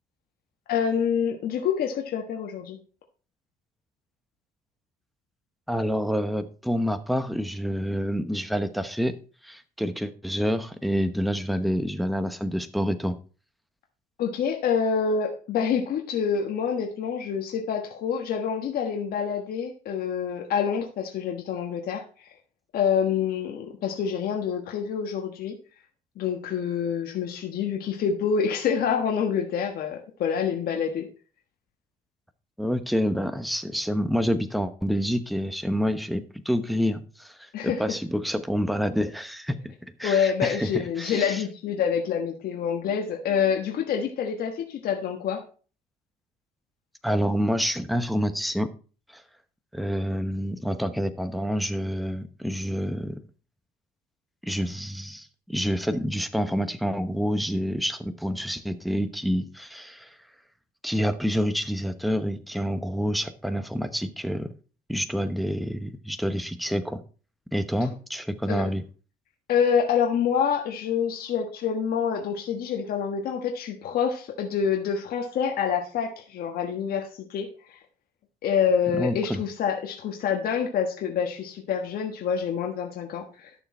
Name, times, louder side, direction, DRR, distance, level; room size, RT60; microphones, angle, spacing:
voice 1, 0.7-2.8 14.2-22.3 22.7-25.6 26.2-31.1 37.5-37.8 40.0-45.4 68.5-68.7 69.5-77.8 78.4-83.6, left 7 dB, 65° left, 2 dB, 1.5 m, -27 dB
voice 2, 5.7-9.1 9.4-13.2 32.6-39.7 40.0-41.4 47.0-48.7 49.1-49.2 49.7-53.2 54.4-60.1 60.8-64.5 64.9-67.0 67.5-68.8 78.9-79.4, equal, ahead, 9 dB, 1.0 m, -28 dB
11.5 x 6.8 x 4.3 m, 0.39 s
cardioid pair, 110°, 17 cm